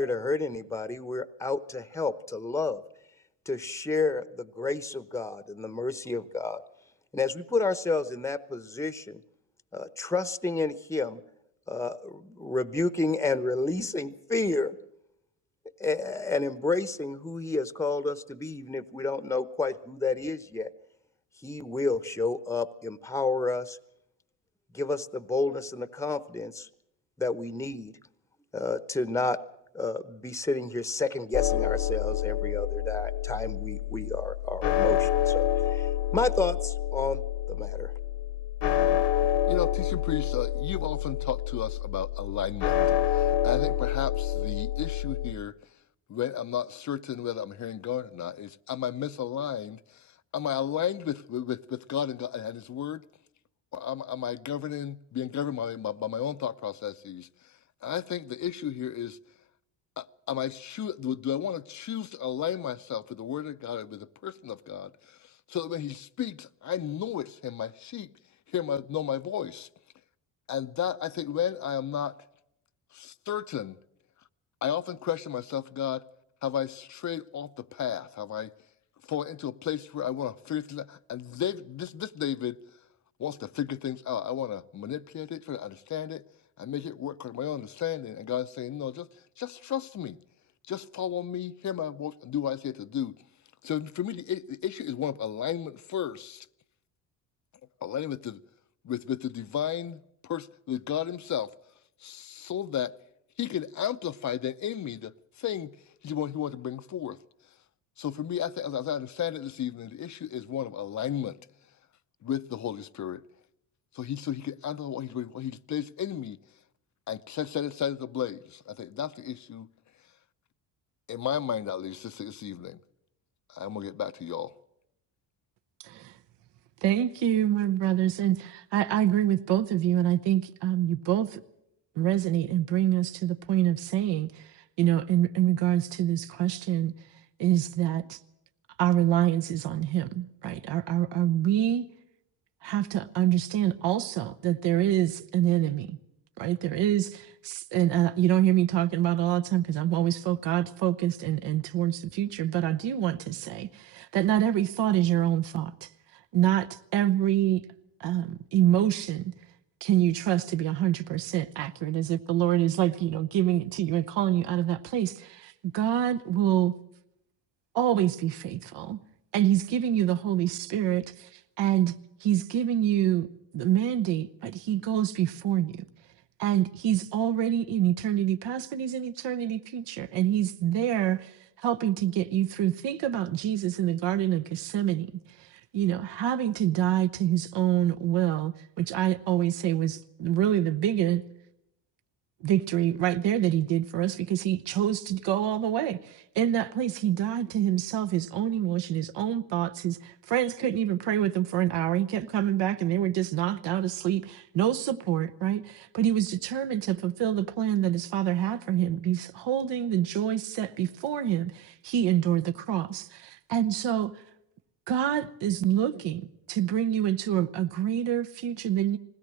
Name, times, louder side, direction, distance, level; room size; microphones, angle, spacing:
voice 1, 0.0-2.8 3.5-6.6 7.1-9.2 9.7-11.2 11.7-14.7 15.8-20.7 21.4-23.8 24.7-26.7 27.2-27.9 28.5-29.4 29.7-37.2 37.5-37.9, left 3 dB, 5° left, 0.9 m, -30 dB
sound 1, 31.3-45.3, left 12 dB, 60° left, 1.1 m, -28 dB
voice 2, 39.5-42.8 43.1-45.5 46.1-50.1 50.3-53.0 53.7-57.3 57.8-59.2 60.0-68.1 68.5-69.7 70.5-72.1 72.9-73.8 74.6-76.0 76.4-78.5 79.1-82.6 83.2-86.2 86.6-89.1 89.4-90.2 90.7-93.2 93.6-96.5 97.8-98.4 98.8-101.5 102.0-103.0 103.4-105.1 105.4-105.7 106.0-107.2 108.0-111.4 112.2-113.2 113.9-116.4 117.1-119.7 121.1-122.8 123.5-124.5, left 10 dB, 40° left, 0.7 m, -33 dB
voice 3, 125.8-126.2 126.8-131.4 132.0-136.9 137.4-138.2 138.8-141.8 142.6-146.0 146.4-157.6 158.0-159.3 159.8-166.7 167.7-169.0 169.3-171.9 172.2-173.3 173.5-175.7 176.4-191.2 192.4-214.2 214.9-219.0, right 11 dB, 60° right, 0.9 m, -26 dB
20.5 x 17.0 x 7.7 m
cardioid pair, 90°, 47 cm